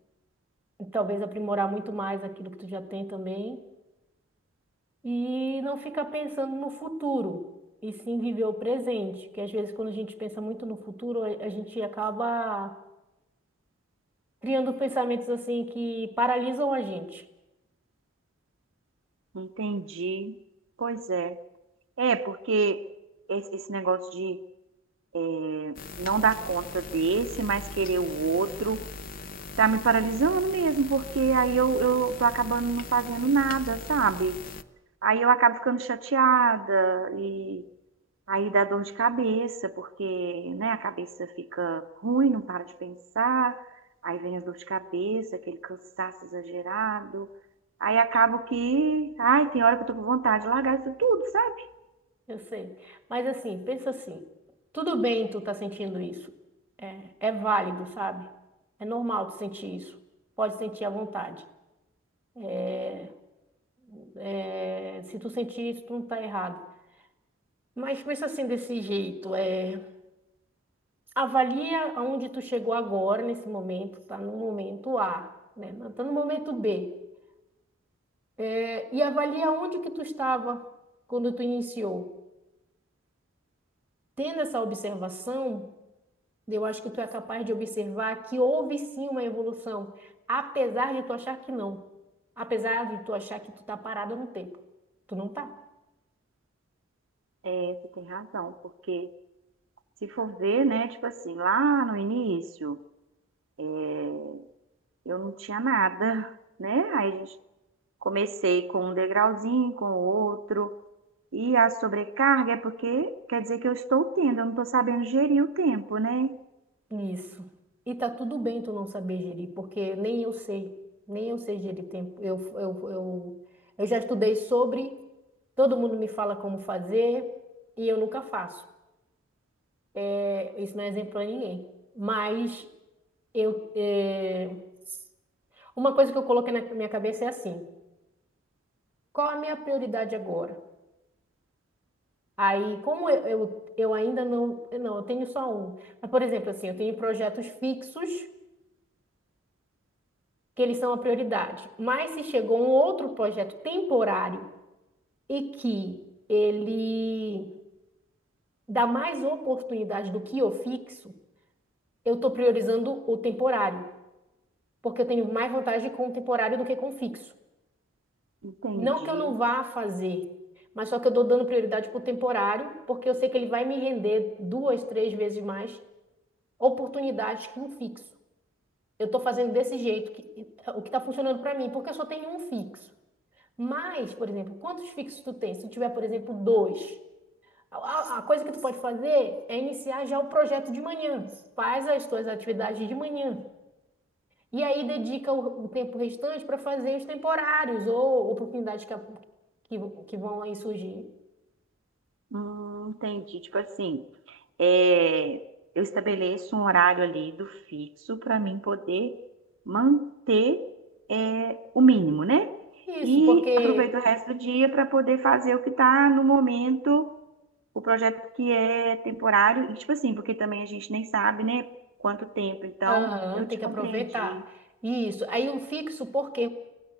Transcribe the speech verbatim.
talvez aprimorar muito mais aquilo que tu já tem também. E não ficar pensando no futuro, e sim viver o presente, que às vezes quando a gente pensa muito no futuro, a gente acaba criando pensamentos assim que paralisam a gente. Entendi. Pois é. É, porque esse negócio de é, não dar conta desse, mas querer o outro, tá me paralisando mesmo, porque aí eu, eu tô acabando não fazendo nada, sabe? Aí eu acabo ficando chateada e aí dá dor de cabeça, porque, né, a cabeça fica ruim, não para de pensar, aí vem as dor de cabeça, aquele cansaço exagerado, aí acabo que, ai, tem hora que eu tô com vontade de largar isso tudo, sabe? Eu sei, mas assim, pensa assim, tudo bem tu tá sentindo isso, é, é válido, sabe? É normal tu sentir isso, pode sentir à vontade. É, é, se tu sentir isso, tu não tá errado. Mas pensa assim, desse jeito, é, avalia aonde tu chegou agora, nesse momento, tá no momento A, né? Tá no momento B. É, e avalia onde que tu estava quando tu iniciou. Tendo essa observação, eu acho que tu é capaz de observar que houve sim uma evolução, apesar de tu achar que não. Apesar de tu achar que tu tá parado no tempo. Tu não tá. É, tu tem razão, porque se for ver, né, tipo assim, lá no início, é, eu não tinha nada, né? Aí a gente comecei com um degrauzinho, com o outro, e a sobrecarga é porque quer dizer que eu estou tendo, eu não estou sabendo gerir o tempo, né? Isso. E tá tudo bem tu não saber gerir, porque nem eu sei, nem eu sei gerir tempo. Eu, eu, eu, eu já estudei sobre, todo mundo me fala como fazer e eu nunca faço. É, isso não é exemplo para ninguém. Mas eu, é, uma coisa que eu coloquei na minha cabeça é assim: qual a minha prioridade agora? Aí, como eu, eu, eu ainda não, não, eu tenho só um. Mas, por exemplo, assim, eu tenho projetos fixos que eles são a prioridade. Mas se chegou um outro projeto temporário e que ele dá mais oportunidade do que o fixo, eu estou priorizando o temporário. Porque eu tenho mais vantagem com o temporário do que com o fixo. Entendi. Não que eu não vá fazer, mas só que eu estou dando prioridade para o temporário, porque eu sei que ele vai me render duas, três vezes mais oportunidades que um fixo. Eu estou fazendo desse jeito, que, o que está funcionando para mim, porque eu só tenho um fixo. Mas, por exemplo, quantos fixos tu tem? Se tu tiver, por exemplo, dois, a, a coisa que tu pode fazer é iniciar já o projeto de manhã. Faz as tuas atividades de manhã. E aí dedica o, o tempo restante para fazer os temporários ou oportunidades que, que, que vão aí surgir. Hum, entendi. Tipo assim, é, eu estabeleço um horário ali do fixo para mim poder manter é, o mínimo, né? Isso, e porque... aproveito o resto do dia para poder fazer o que está no momento, o projeto que é temporário. E tipo assim, porque também a gente nem sabe, né? Quanto tempo, então... Ah, tem que aproveitar. Isso. Aí o fixo, por quê?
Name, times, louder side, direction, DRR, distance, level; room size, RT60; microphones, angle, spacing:
voice 1, 0.8-3.6 5.0-7.4 7.8-12.7 14.4-17.2 52.3-54.2 54.7-56.2 56.8-58.3 58.8-59.9 60.4-61.4 62.4-63.1 63.9-66.6 67.8-69.9 71.2-75.3 75.6-76.9 78.4-80.6 81.1-82.1 84.2-85.7 86.5-91.8 92.4-94.5 95.1-95.5 116.9-117.5 117.9-120.7 121.1-123.4 123.8-125.0 125.6-127.3 127.8-128.6 129.9-131.7 131.9-132.7 133.3-134.6 135.6-137.6 139.1-140.6 142.4-148.3 150.6-154.5 155.3-156.0 156.3-157.5 158.7-161.1 162.1-163.9 164.8-167.3 168.7-170.2 170.8-175.8 176.6-178.0 179.0-182.7 183.6-186.9 187.7-191.3 191.6-193.4 194.5-199.2 199.7-201.1 212.9-213.9 222.9-224.4 224.8-226.5, equal, 10° right, 9 dB, 1.9 m, -29 dB
voice 2, 19.3-20.3 20.8-21.4 22.0-22.8 23.3-24.4 25.1-28.8 29.6-34.4 35.0-37.6 38.3-43.6 44.0-47.3 47.8-51.6 97.4-98.5 98.9-99.1 100.0-102.8 103.6-104.4 105.1-106.3 106.6-107.3 108.0-110.7 111.3-116.4 168.4-169.3 202.3-204.0 204.3-205.4 205.8-209.2 209.7-210.6 211.1-212.5 213.0-217.1 217.8-221.7 222.0-223.1 223.3-224.4, right 5 dB, 75° right, 9 dB, 0.7 m, -25 dB
sound 1, 25.8-34.6, left 3 dB, 45° left, 1.0 m, -40 dB
25.0 x 17.5 x 8.1 m, 1.0 s
head